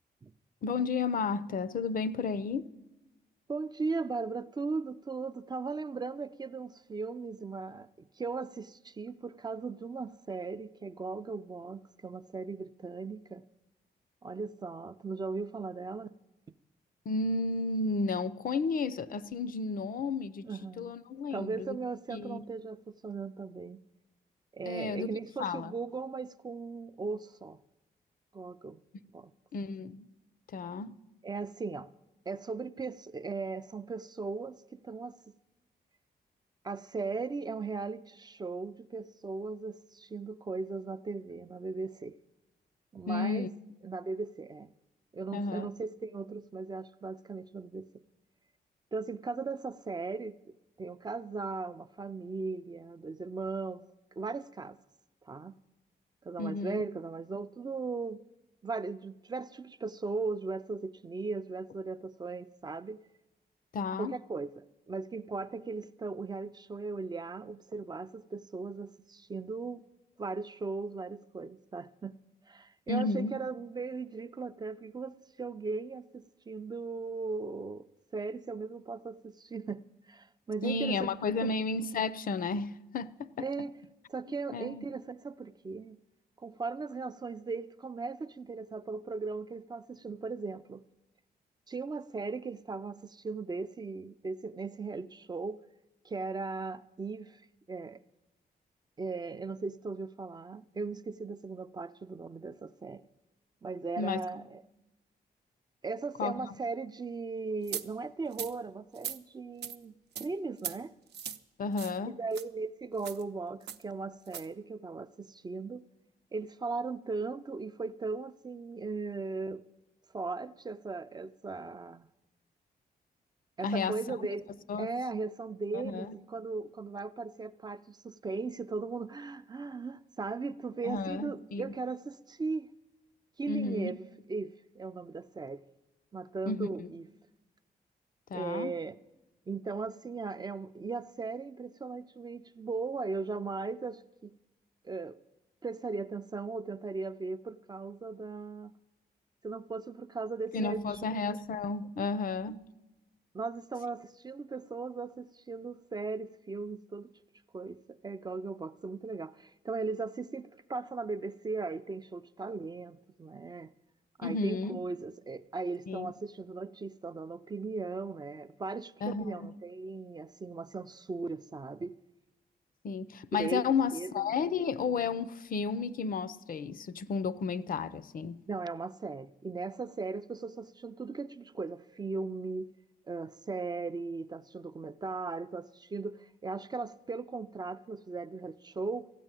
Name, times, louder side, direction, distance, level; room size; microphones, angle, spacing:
voice 1, 0.6-2.7 17.1-20.4 20.8-21.8 22.1-22.4 24.7-25.1 25.4-25.7 29.5-30.1 30.5-31.0 43.1-43.5 45.3-45.7 56.4-56.8 63.7-64.1 72.9-73.3 80.6-83.4 84.5-84.9 104.0-104.2 106.2-106.4 111.6-112.2 123.6-124.0 124.7-124.9 125.8-126.2 130.8-131.7 133.5-133.9 136.5-136.9 138.3-138.7 150.5-152.6 164.2-164.8 165.9-166.1 169.0-169.5 172.8-178.4, left 4 dB, 55° left, 0.5 m, -32 dB
voice 2, 3.5-13.4 14.2-16.1 20.4-21.0 21.3-23.8 24.5-27.6 28.3-29.3 31.2-31.9 32.3-35.2 36.6-42.2 42.9-43.5 43.8-44.7 45.1-47.9 48.9-53.8 54.1-54.8 55.2-55.5 56.2-58.2 58.6-63.0 64.0-69.8 70.2-72.1 72.5-77.8 78.1-81.1 81.4-81.5 83.4-83.7 84.1-86.0 86.4-90.8 91.7-95.6 96.0-97.4 97.7-98.0 99.0-103.0 103.6-104.6 105.8-110.9 112.1-115.8 116.3-119.6 120.1-122.1 123.6-124.4 124.8-132.7 133.4-135.6 136.1-137.1 138.3-139.0 139.5-144.3 144.8-145.2 145.6-148.7 149.4-150.8 152.0-152.1 153.3-157.1 157.5-163.7 164.2-172.0 173.4-173.7 173.9-174.2 178.5-182.7 183.1-189.1, right 4 dB, 25° right, 0.4 m, -38 dB
sound 1, 107.7-107.9 108.3-108.5 109.0-109.2 109.6-109.8 110.2-110.3 110.6-110.8 111.1-111.4 111.8-112.0 112.3-112.5 113.0-113.2 113.7-113.8 114.3-114.5, right 8 dB, 80° right, 0.6 m, -38 dB
13.5 x 9.0 x 8.9 m
cardioid pair, 110°, 17 cm